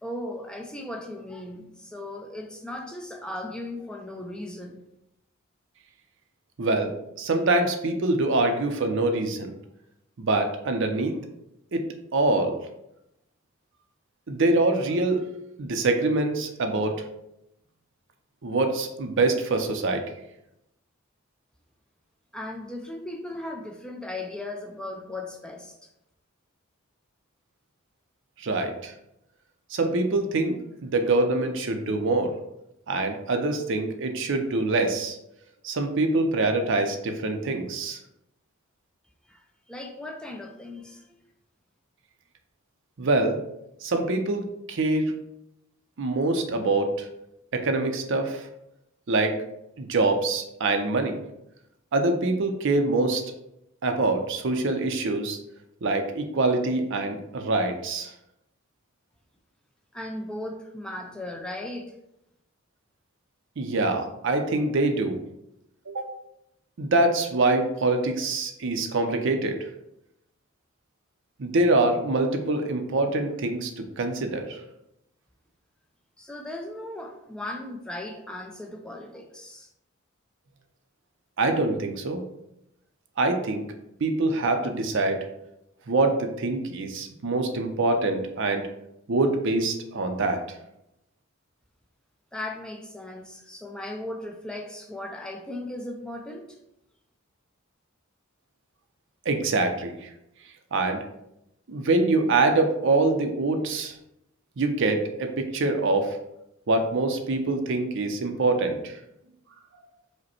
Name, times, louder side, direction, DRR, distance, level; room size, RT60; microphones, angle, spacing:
voice 1, 0.0-4.9 22.3-25.8 39.3-41.2 59.9-61.9 76.2-79.7 92.3-96.6, left 1 dB, 5° left, 2 dB, 0.4 m, -37 dB
voice 2, 6.6-9.5 10.2-11.2 11.7-11.8 12.1-12.5 14.3-15.2 15.6-17.1 18.4-20.0 28.4-28.9 29.7-30.5 30.8-32.3 32.9-35.2 35.6-38.0 43.0-43.4 43.8-45.1 46.0-47.1 47.5-48.5 49.1-49.4 49.8-51.2 51.9-53.2 53.8-55.4 55.8-58.1 63.6-65.2 65.9-66.1 66.8-69.7 71.4-74.6 81.4-82.2 83.2-83.7 84.0-85.3 85.9-88.7 89.1-90.4 99.3-100.1 100.7-101.1 101.7-104.0 104.6-106.2 106.7-109.0, right 2 dB, 60° right, 5 dB, 0.6 m, -24 dB
5.0 x 2.1 x 4.2 m, 0.83 s
head